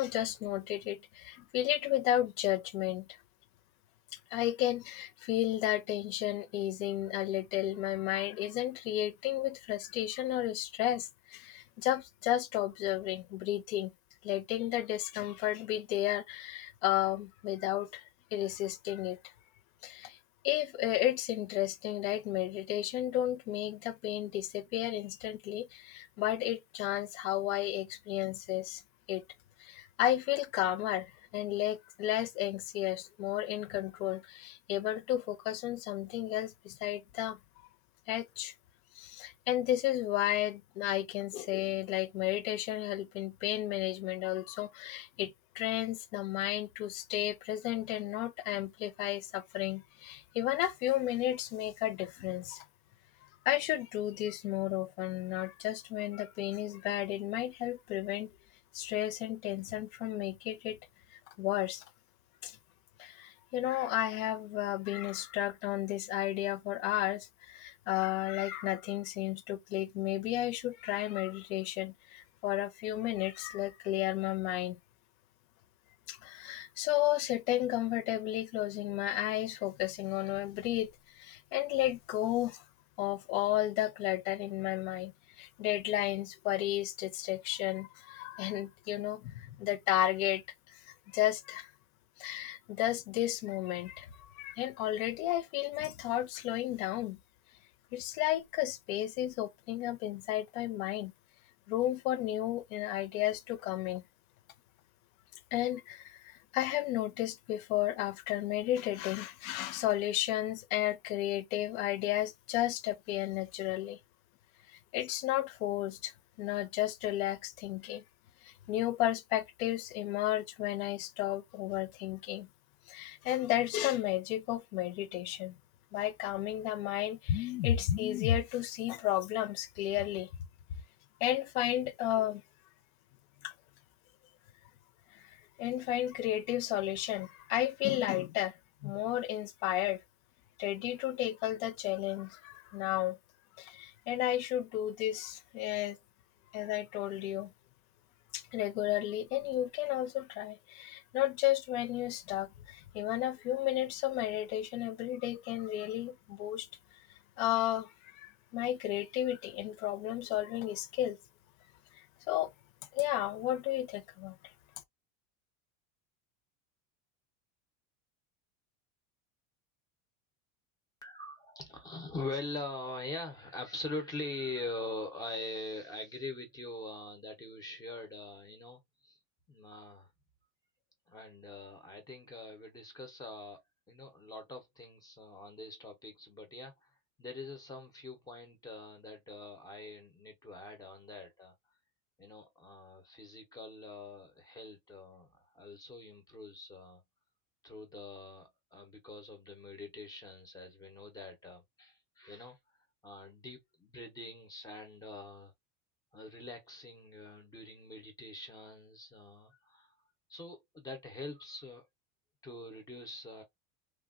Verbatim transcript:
Just noted it. Feel it without judgment. I can feel the tension easing a little. My mind isn't reacting with frustration or stress. Just, just observing, breathing, letting the discomfort be there um, without resisting it. If uh, it's interesting, right? Meditation don't make the pain disappear instantly, but it changes how I experiences it. I feel calmer and less, less anxious, more in control, able to focus on something else beside the edge. And this is why I can say like meditation help in pain management also. It trains the mind to stay present and not amplify suffering. Even a few minutes make a difference. I should do this more often, not just when the pain is bad. It might help prevent stress and tension from making it worse. You know, I have uh, been stuck on this idea for hours, uh, like nothing seems to click. Maybe I should try meditation for a few minutes, like clear my mind. So, sitting comfortably, closing my eyes, focusing on my breath, and let go of all the clutter in my mind, deadlines, worries, distraction, and you know, the target. Just Thus, this moment, and already I feel my thoughts slowing down. It's like a space is opening up inside my mind, room for new uh, ideas to come in. And I have noticed before after meditating, solutions and creative ideas just appear naturally. It's not forced, not just relaxed thinking. New perspectives emerge when I stop overthinking. And that's the magic of meditation. By calming the mind, it's easier to see problems clearly and find uh, and find creative solution. I feel lighter, more inspired, ready to tackle the challenge now. And I should do this as, as I told you regularly, and you can also try, not just when you're stuck. Even a few minutes of meditation every day can really boost uh, my creativity and problem solving skills. So, yeah, what do you think about it? Well, uh, yeah, absolutely. Uh, I agree with you uh, that you shared. Uh, you know, mm, uh, and uh, I think uh, we discuss. Uh, you know, a lot of things uh, on these topics. But yeah, there is a some few point uh, that uh, I need to add on that. Uh, you know, uh, physical uh, health uh, also improves uh, through the uh, because of the meditations, as we know that. Uh, you know uh, deep breathings and uh, uh, relaxing uh, during meditations uh, so that helps uh, to reduce uh,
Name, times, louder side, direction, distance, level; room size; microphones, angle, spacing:
voice 1, 0.0-3.1 4.3-13.9 14.2-19.2 19.8-20.2 20.4-28.8 29.1-29.2 29.6-37.4 38.1-38.5 39.0-52.7 53.5-58.3 58.7-60.8 61.1-61.8 62.4-62.6 63.0-74.8 76.1-82.6 83.0-91.7 92.2-94.1 94.3-97.2 97.9-101.1 101.7-104.0 105.5-114.0 114.9-116.1 116.4-118.0 118.4-122.5 122.9-125.6 125.9-130.3 131.2-132.4 133.4-133.5 135.1-138.5 138.8-140.0 140.6-143.2 143.6-146.0 146.5-147.5 148.3-156.7 157.4-161.2 162.3-162.5 162.9-164.4, left 14 dB, 80° left, 0.6 m, -33 dB
voice 2, 171.0-179.2 179.5-180.1 181.1-183.6 183.9-186.7 187.2-191.5 192.2-197.0 197.6-202.6 203.0-205.5 206.1-209.9 210.3-211.8 212.4-213.4, left 2 dB, 10° left, 0.4 m, -44 dB
3.3 x 2.2 x 2.3 m
supercardioid pair, 155°, 42 cm